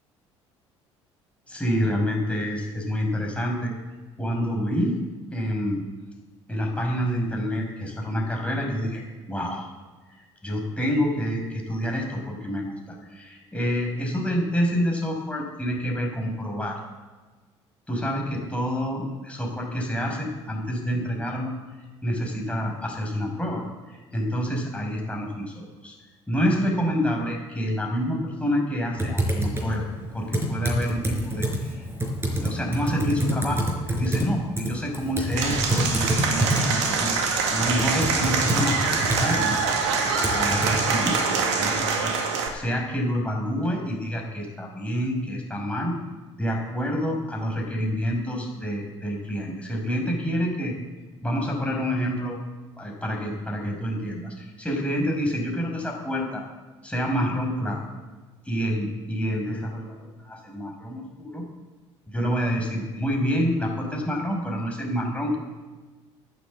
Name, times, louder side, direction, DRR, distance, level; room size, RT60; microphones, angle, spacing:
voice 1, 1.5-3.7 4.2-5.0 5.3-5.8 6.5-9.0 9.3-9.7 10.1-16.8 17.9-26.0 26.3-29.9 30.1-31.9 32.3-37.1 37.5-39.6 40.3-42.1 42.5-45.9 46.4-50.8 51.2-52.4 52.8-56.4 56.8-57.8 58.4-61.4 62.1-65.4, equal, 10° left, 0 dB, 5.5 m, -28 dB
Typing, 29.0-40.8, equal, 15° right, 5.0 m, -28 dB
Applause / Crowd, 35.3-42.5, right 4 dB, 70° right, 1.8 m, -24 dB
12.5 x 9.8 x 7.6 m, 1.3 s
figure-of-eight pair, 55°, 15 cm